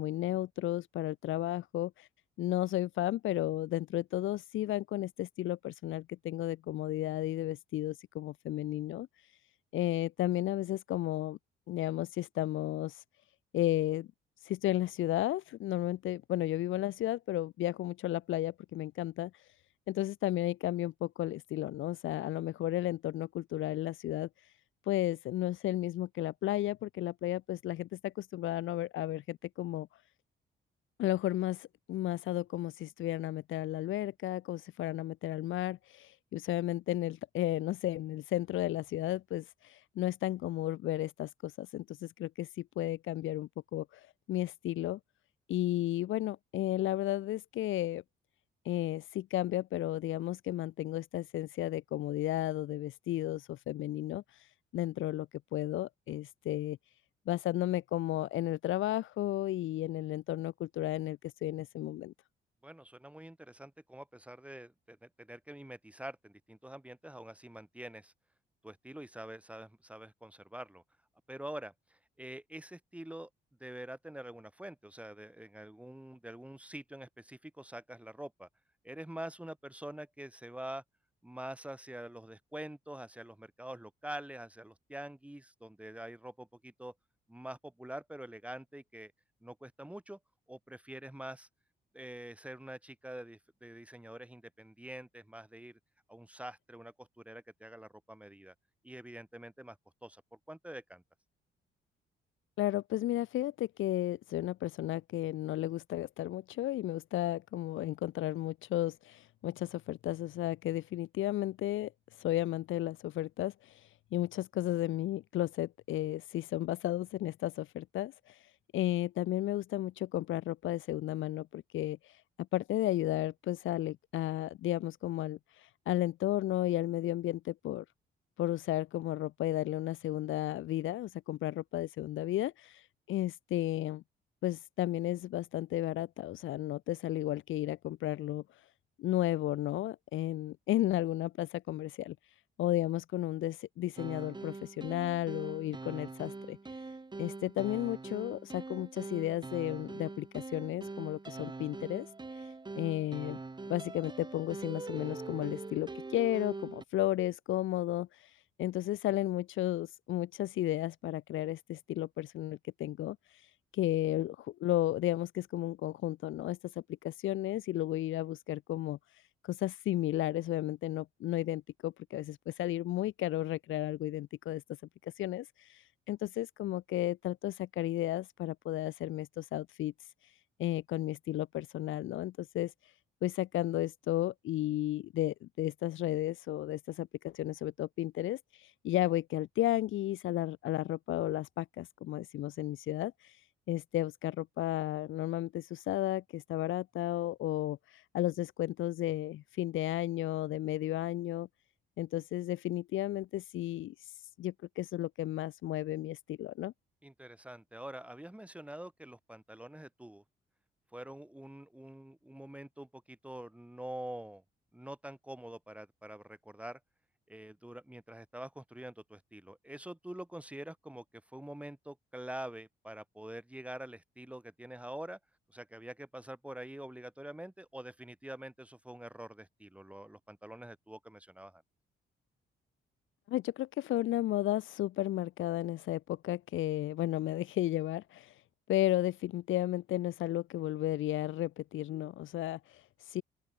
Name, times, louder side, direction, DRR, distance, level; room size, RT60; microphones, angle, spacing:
voice 1, 0.0-2.1 2.4-9.1 9.7-11.4 11.7-13.0 13.5-14.1 14.4-19.5 19.9-24.5 24.9-29.9 31.0-45.0 45.5-48.0 48.6-56.8 57.3-62.1 102.6-111.9 112.2-122.2 122.5-127.8 128.4-134.0 134.4-138.6 139.0-142.1 142.6-146.8 147.2-152.1 152.3-153.4 153.7-174.6 175.2-179.9 180.2-180.3 180.6-182.9 183.2-201.5 202.0-206.7 233.3-238.4 238.7-243.2, left 14 dB, 80° left, 1.4 m, -33 dB
voice 2, 62.6-68.1 68.6-70.8 71.3-73.3 73.6-78.5 78.8-80.8 81.2-86.9 87.3-89.1 89.4-90.2 90.5-91.5 91.9-95.8 96.1-98.5 98.8-100.2 100.5-101.0 207.0-210.2 210.9-214.4 214.7-216.8 217.3-221.0 221.3-225.2 225.5-231.6, right 1 dB, 5° right, 5.3 m, -46 dB
sound 1, 144.0-156.8, right 3 dB, 20° right, 3.0 m, -43 dB
open air
cardioid pair, 90°, 20 cm